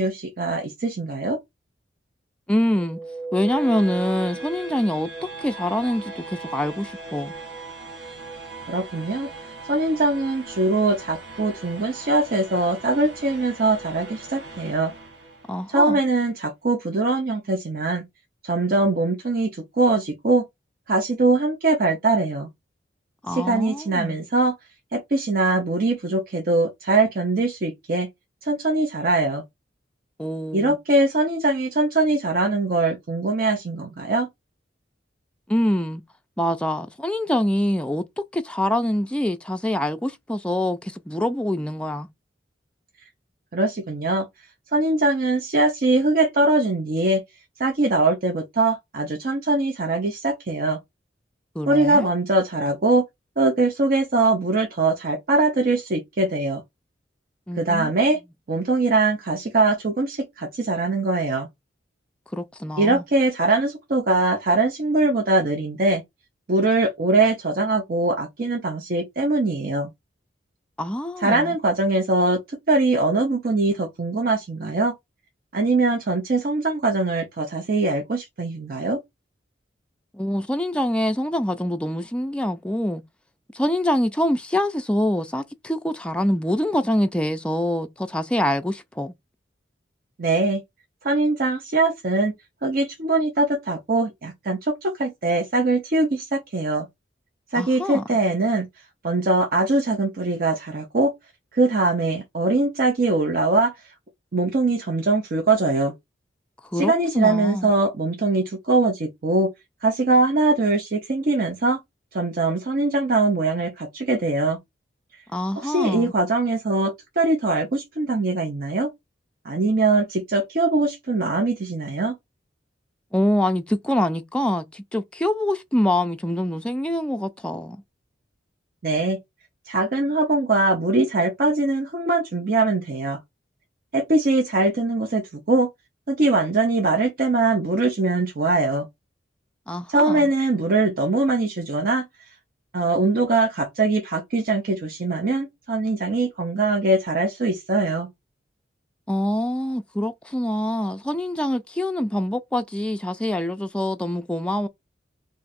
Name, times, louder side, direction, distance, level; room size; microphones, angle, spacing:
voice 1, 0.0-1.4 8.7-9.3 9.7-14.9 15.7-18.0 18.4-19.5 19.8-20.4 20.9-22.5 23.3-24.5 24.9-28.1 28.4-29.4 30.5-34.3 43.5-44.3 44.7-47.2 47.6-50.8 51.7-53.0 53.4-56.6 57.6-58.2 58.5-61.5 62.8-66.0 66.5-69.9 71.2-74.9 75.5-79.0 90.2-90.6 91.0-92.3 92.6-96.9 97.5-98.7 99.0-101.1 101.5-103.7 104.3-105.9 106.8-109.5 109.8-111.8 112.1-114.6 115.6-118.9 119.4-122.2 128.8-129.2 129.7-133.2 133.9-135.7 136.1-138.9 139.9-142.1 142.7-148.1, right 2 dB, 55° right, 0.6 m, -22 dB
voice 2, 2.5-3.0 3.3-5.1 5.4-7.3 15.5-16.0 23.2-24.2 30.2-30.8 35.5-36.0 36.4-38.0 38.3-42.1 51.6-52.1 57.5-57.9 62.3-63.0 70.8-71.6 80.1-83.0 83.5-89.1 97.6-98.0 106.7-107.7 115.3-116.1 123.1-127.8 139.7-140.3 149.1-154.7, left 1 dB, 5° left, 0.3 m, -25 dB
sound 1, 2.7-15.7, right 3 dB, 85° right, 0.9 m, -38 dB
2.5 x 2.3 x 4.1 m
head